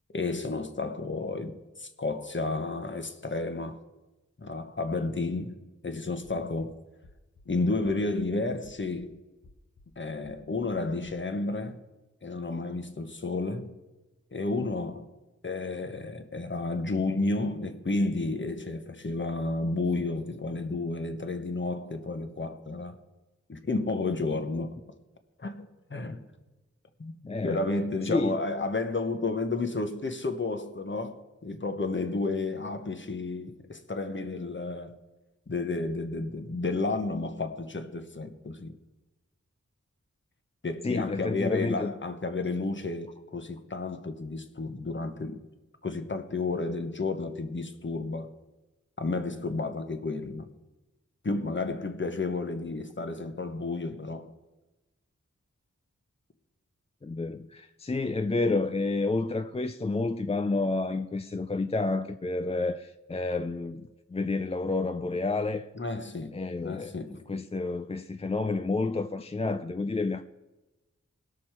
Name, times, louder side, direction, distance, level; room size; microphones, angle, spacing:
voice 1, 0.1-3.8 4.4-6.7 7.5-9.2 10.0-11.8 12.2-13.7 14.3-15.1 15.4-23.0 23.5-24.8 25.4-26.2 27.0-35.0 35.5-38.7 40.6-45.4 45.8-48.3 49.0-50.5 51.2-54.3 65.8-67.2, left 3 dB, 40° left, 1.0 m, -32 dB
sound 1, 6.2-6.7 7.0-7.5 7.8-8.3 8.6-9.1 9.4-9.9 10.2-10.7 11.0-11.1, left 3 dB, 70° left, 1.0 m, -54 dB
voice 2, 27.3-27.7 28.1-28.4 40.8-41.9 57.0-65.7 66.3-70.2, left 3 dB, 20° left, 0.4 m, -30 dB
18.5 x 6.4 x 4.4 m
wide cardioid pair, 70°, 30 cm